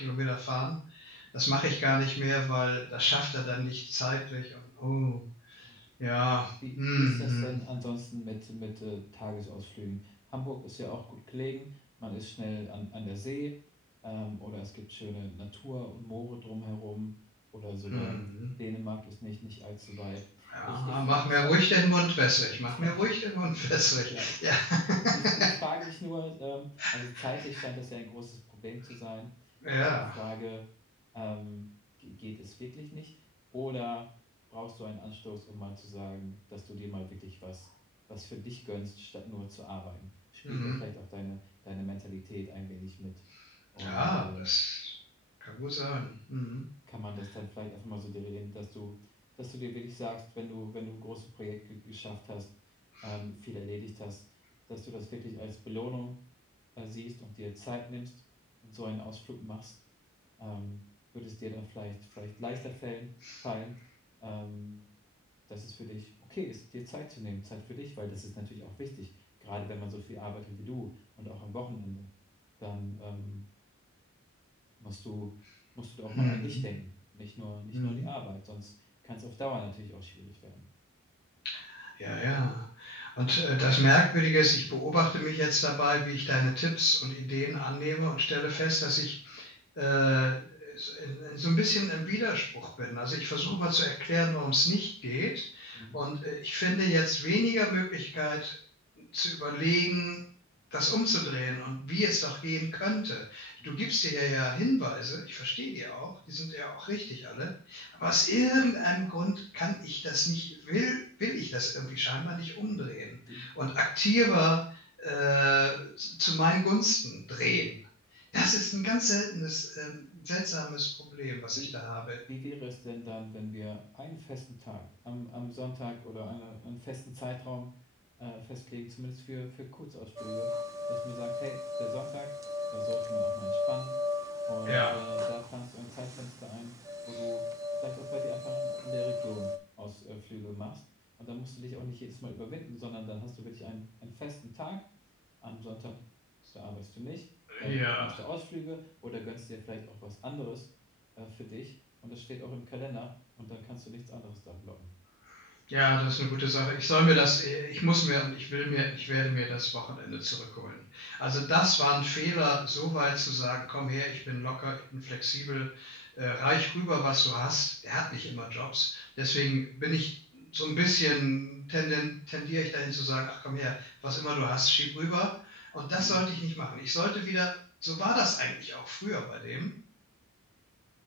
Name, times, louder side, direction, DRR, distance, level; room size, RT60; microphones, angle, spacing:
voice 1, 0.0-5.2 5.5-7.5 17.9-18.5 20.5-25.1 25.4-25.5 26.8-27.3 29.6-30.2 40.4-40.8 43.8-44.9 45.4-46.6 52.9-53.1 76.1-76.6 77.7-78.1 81.5-98.6 99.0-100.2 100.7-117.7 118.1-122.2 134.6-135.0 137.1-137.2 147.5-148.2 155.2-170.1 170.3-177.5 177.8-179.7, left 1 dB, 50° left, -5 dB, 1.8 m, -30 dB
voice 2, 6.6-13.6 14.0-17.1 17.5-18.2 18.6-21.5 22.7-23.0 23.7-24.3 25.1-29.3 30.2-30.7 31.1-31.6 32.0-33.1 33.5-34.1 34.5-37.7 38.1-41.4 41.6-43.1 43.7-44.5 46.9-48.9 49.4-52.5 53.0-54.2 54.7-56.2 56.8-58.1 58.6-59.7 60.4-60.8 61.1-63.1 63.4-63.7 64.2-64.8 65.5-72.1 72.6-73.4 74.8-75.3 75.7-78.7 79.0-80.6 95.7-96.0 103.6-103.8 113.3-113.5 121.6-121.8 122.3-127.7 128.2-132.3 132.7-134.2 134.5-136.7 137.1-137.4 137.8-139.5 139.8-140.8 141.2-144.8 145.4-146.0 146.5-147.2 147.6-150.7 151.1-151.7 152.0-154.9 175.9-176.2, left 1 dB, 20° left, -1 dB, 1.9 m, -42 dB
sound 1, 130.2-139.6, left 3 dB, 15° right, 0.5 m, -35 dB
8.0 x 5.2 x 3.5 m, 0.41 s
head